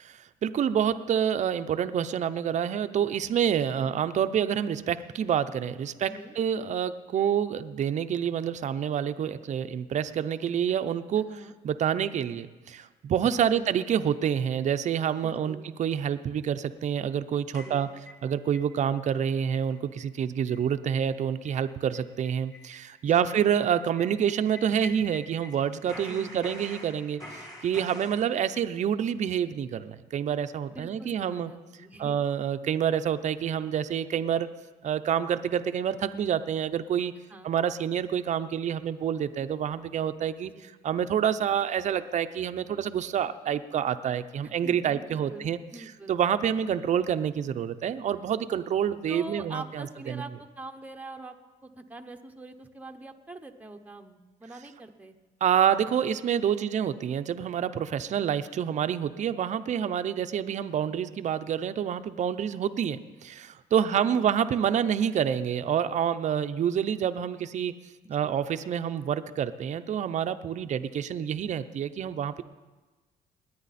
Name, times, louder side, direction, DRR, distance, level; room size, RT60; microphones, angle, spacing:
voice 1, 0.0-11.2 11.6-17.9 18.2-31.5 32.0-34.5 34.8-37.1 37.4-40.5 40.8-45.6 46.1-50.2 55.4-67.7 68.1-72.4, right 8 dB, 45° right, 10 dB, 0.6 m, -27 dB
voice 2, 6.0-6.3 11.2-11.5 13.4-13.7 15.2-15.7 17.6-17.9 23.0-23.3 26.0-26.5 30.6-32.2 37.3-37.5 40.5-40.7 44.4-46.2 49.1-51.3 51.6-55.2 63.8-64.3 68.0-68.3, right 2 dB, 10° right, 4 dB, 0.9 m, -44 dB
sound 1, 17.5-18.7 19.1-19.2 19.5-19.7 20.0-20.1 20.5-20.7 21.0-21.2 21.4-21.6 21.9-25.6 25.9-28.2, left 1 dB, 25° left, 3.5 m, -46 dB
20.0 x 9.3 x 4.2 m, 1.3 s
cardioid pair, 110°, 17 cm